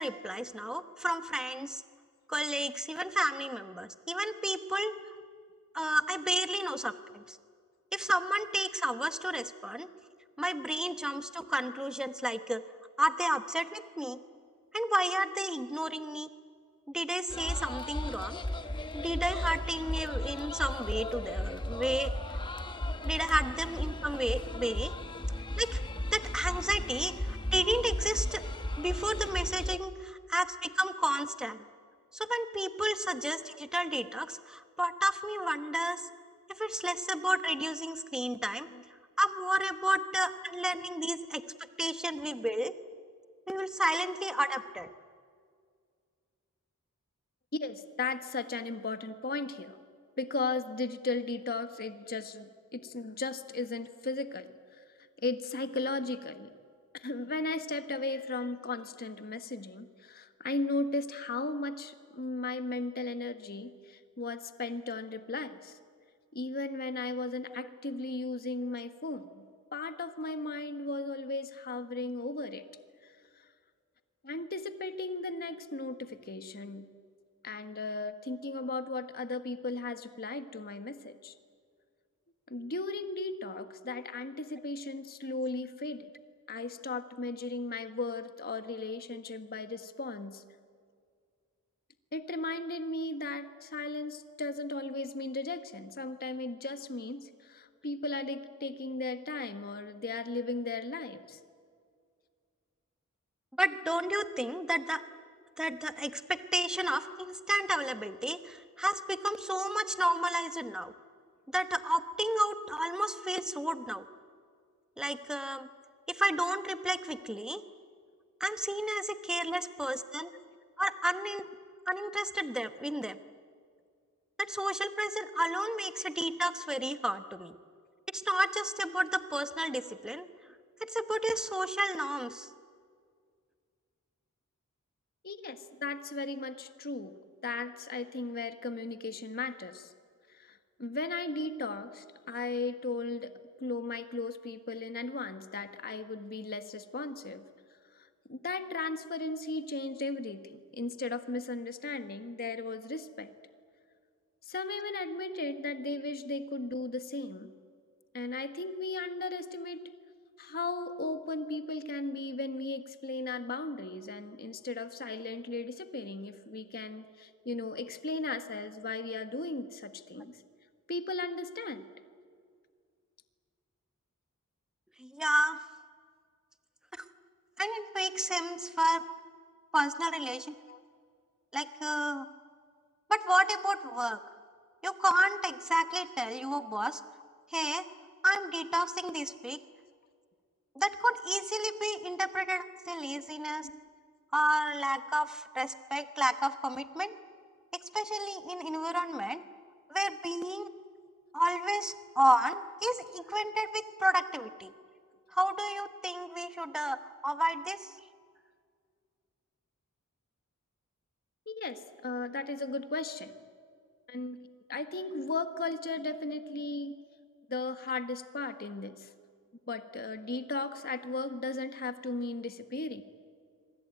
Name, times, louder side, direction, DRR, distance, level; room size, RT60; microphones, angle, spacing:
voice 1, 0.0-1.8 2.3-4.9 5.7-7.4 7.9-9.9 10.4-12.6 13.0-14.2 14.7-16.3 16.9-18.4 18.9-22.1 23.0-24.9 25.6-25.8 26.1-28.4 28.8-31.6 32.1-36.1 36.6-38.7 39.2-42.7 43.5-44.9 67.5-67.7 103.6-105.0 105.6-110.9 111.5-114.0 115.0-115.7 116.1-117.6 118.4-120.3 120.8-121.4 121.9-123.2 124.4-127.5 128.1-130.3 130.9-132.5 175.0-175.6 177.6-179.0 179.7-180.5 181.5-182.3 183.1-184.2 184.8-187.0 187.5-187.9 188.2-189.6 190.8-193.7 194.3-197.1 197.9-199.4 199.9-200.7 201.3-204.7 205.3-207.0 207.2-207.9, right 1 dB, 5° right, 10 dB, 1.0 m, -31 dB
sound 1, 17.3-29.8, left 1 dB, 20° left, 1.2 m, -35 dB
voice 2, 47.5-49.8 50.2-54.5 55.2-56.5 56.9-65.7 66.3-69.4 69.7-72.7 74.2-76.9 77.4-81.3 82.5-86.1 86.5-90.4 92.1-101.4 135.2-137.1 137.4-139.9 140.3-143.3 143.6-147.4 148.3-153.3 154.5-157.5 158.1-159.8 160.4-170.4 170.9-171.8 180.7-180.8 193.6-193.7 211.5-213.3 214.1-214.4 214.7-216.9 217.5-219.1 219.7-223.0, left 3 dB, 45° left, 10 dB, 1.5 m, -36 dB
26.5 x 24.5 x 9.3 m, 2.1 s
head